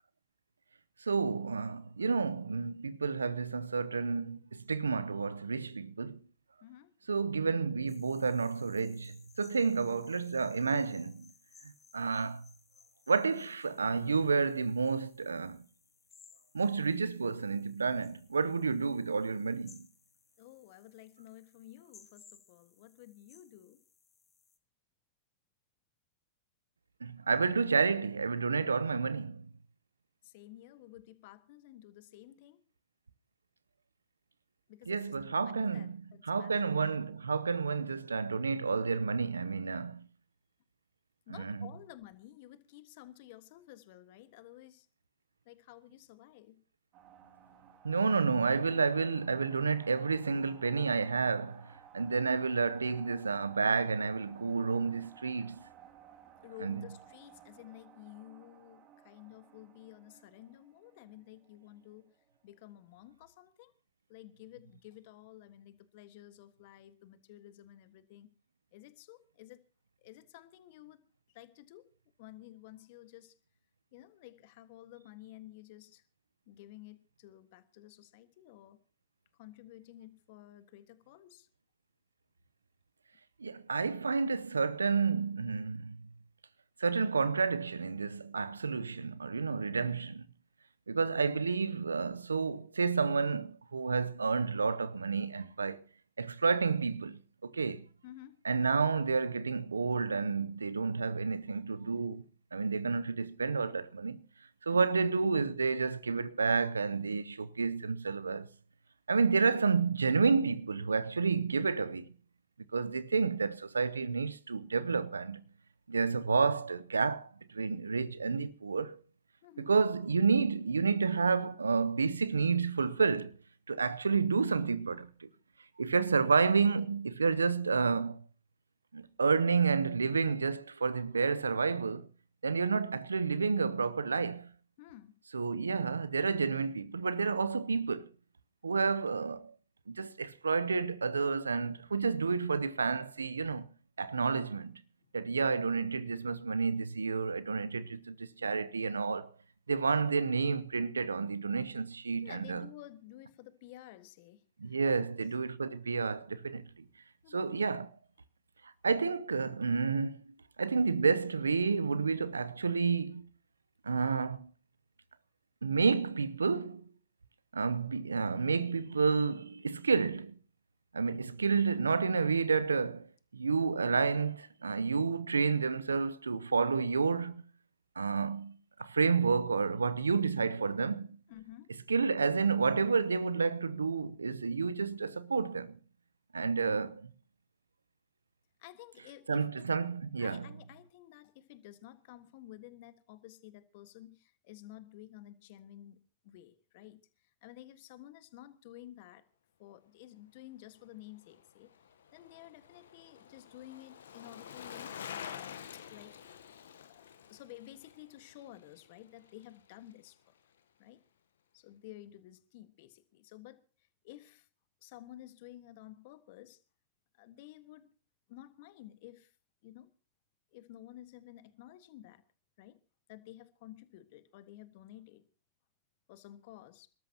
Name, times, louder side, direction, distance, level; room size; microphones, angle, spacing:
voice 1, 1.1-6.2 7.1-11.3 11.6-12.5 13.1-15.6 16.5-19.9 27.0-29.5 34.9-36.0 36.3-40.0 41.4-41.6 47.8-55.6 56.6-56.8 83.4-86.0 86.8-90.2 90.9-95.8 96.2-97.8 98.4-102.2 102.5-104.2 104.6-108.5 109.1-112.1 112.7-115.4 115.9-119.0 119.7-123.3 123.7-125.3 125.8-128.2 128.9-132.1 132.4-134.5 135.3-138.1 138.6-139.5 139.9-143.7 144.0-144.8 145.1-149.3 149.7-152.7 154.6-156.8 157.3-157.9 158.8-160.2 160.6-163.3 163.8-164.5 165.6-166.8 167.5-170.4 170.9-173.1 173.3-177.3 178.0-181.2 181.9-185.8 186.3-187.1 189.3-190.5, right 5 dB, 90° right, 0.7 m, -30 dB
voice 2, 6.6-6.9 9.5-9.7 18.5-18.6 20.4-23.8 30.2-32.6 34.7-36.7 41.3-44.9 45.4-46.6 56.4-62.1 62.4-63.7 64.1-68.3 68.7-69.6 70.0-71.9 72.2-73.3 73.9-76.0 76.5-78.8 79.4-81.5 98.0-98.4 104.7-105.0 119.4-119.8 123.9-124.0 134.8-135.2 140.5-140.8 152.2-155.1 157.2-157.5 181.3-181.7 188.6-189.6 190.2-196.0 196.2-199.2 199.6-201.7 202.1-206.5 206.9-210.2 210.8-211.0 211.5-214.5 214.8-216.6 217.2-217.9 218.3-219.3 219.6-219.9 220.5-222.2 222.6-222.8 223.1-225.3 226.1-226.9, left 14 dB, 60° left, 1.5 m, -52 dB
sound 1, 7.9-24.6, left 6 dB, 25° left, 3.9 m, -63 dB
sound 2, 46.9-62.7, right 9 dB, 45° right, 2.3 m, -58 dB
Bicycle, 201.2-209.6 209.9-210.0, left 8 dB, 75° left, 1.0 m, -48 dB
27.5 x 13.0 x 2.9 m
hypercardioid pair, 95°, 0 cm